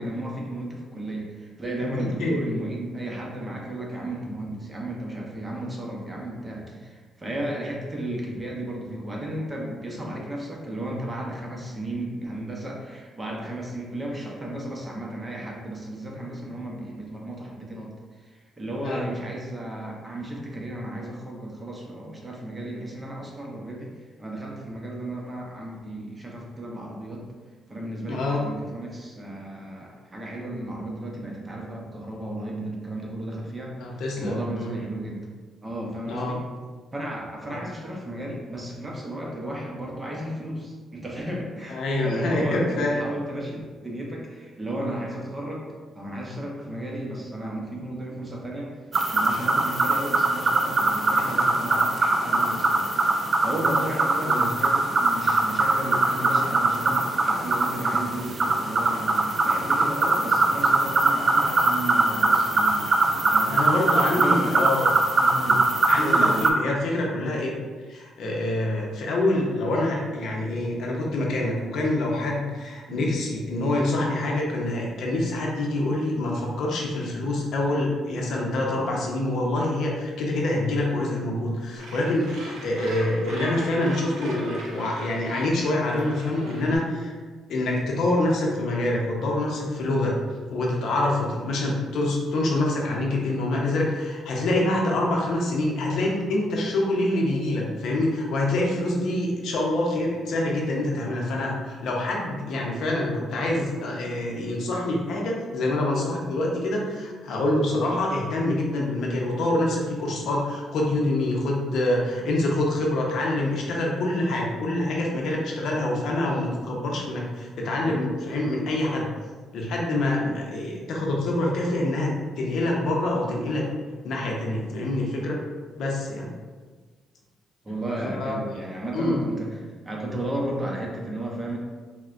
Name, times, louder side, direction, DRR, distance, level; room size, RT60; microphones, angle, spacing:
voice 1, 0.0-27.3 27.7-35.3 35.6-36.4 36.9-45.7 45.9-48.7 49.1-52.9 53.4-62.8 63.2-63.6 64.1-64.6 65.2-65.6 66.0-66.5 72.9-73.1 117.8-118.0 127.6-129.6 129.8-131.6, right 1 dB, 20° right, -2 dB, 0.7 m, -34 dB
voice 2, 28.1-28.4 33.8-34.8 36.1-36.4 37.5-37.6 41.7-42.9 54.2-54.5 63.5-64.9 65.9-67.5 67.9-87.1 87.5-90.2 90.5-119.0 119.5-123.7 124.0-125.4 125.8-126.3 128.2-128.4 128.9-129.2, left 1 dB, 70° left, -2 dB, 0.6 m, -26 dB
sound 1, 48.9-66.5, right 2 dB, 40° right, 0.3 m, -22 dB
Gull seagull, 81.8-86.8, right 1 dB, 85° right, 0.7 m, -40 dB
4.1 x 2.1 x 2.5 m, 1.4 s
cardioid pair, 90°, 0 cm